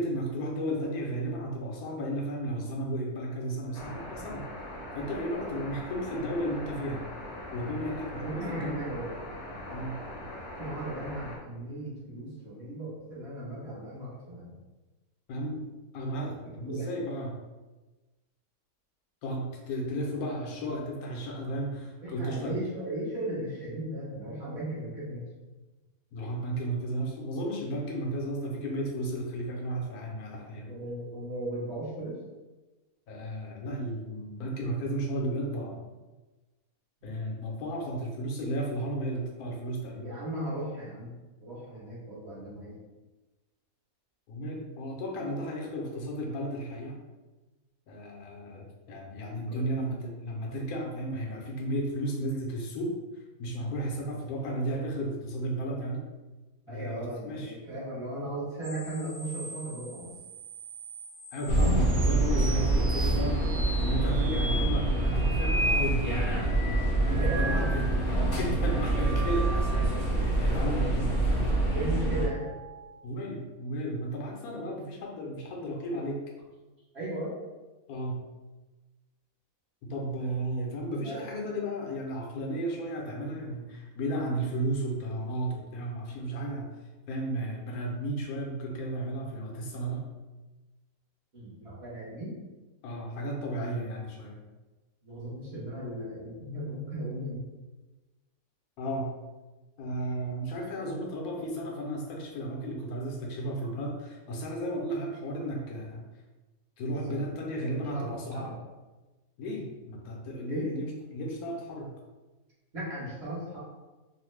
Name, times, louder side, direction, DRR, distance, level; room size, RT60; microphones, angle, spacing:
voice 1, 0.0-4.5 4.9-7.0 7.5-8.9 9.7-10.0 15.3-15.7 15.9-17.3 19.2-22.5 26.1-30.7 33.1-35.8 37.0-40.1 44.3-47.0 47.9-56.1 56.7-57.5 61.3-66.3 67.0-69.5 70.1-71.3 73.0-76.2 77.9-78.2 79.8-86.7 87.1-90.1 92.8-94.4 98.8-99.1 99.8-106.1 106.8-108.5 109.4-111.9, right 1 dB, 80° left, -1 dB, 1.1 m, -34 dB
sound 1, 3.7-11.4, left 1 dB, 60° left, 0.9 m, -41 dB
voice 2, 8.1-9.1 10.6-14.5 16.7-17.0 22.0-25.2 30.6-32.2 40.0-41.1 41.4-42.7 49.3-49.6 56.7-60.1 67.1-67.9 71.7-72.5 76.9-77.3 81.0-81.2 91.3-92.3 95.0-97.4 106.9-107.2 107.8-108.1 108.3-108.5 110.5-110.7 112.7-113.6, right 1 dB, 50° right, -8 dB, 1.2 m, -36 dB
sound 2, 58.6-68.2 68.6-70.0 71.8-73.0, right 1 dB, 80° right, 1.2 m, -38 dB
sound 3, 61.5-72.3, right 2 dB, 45° left, 0.4 m, -26 dB
3.1 x 2.1 x 3.1 m, 1.2 s
omnidirectional pair, 1.6 m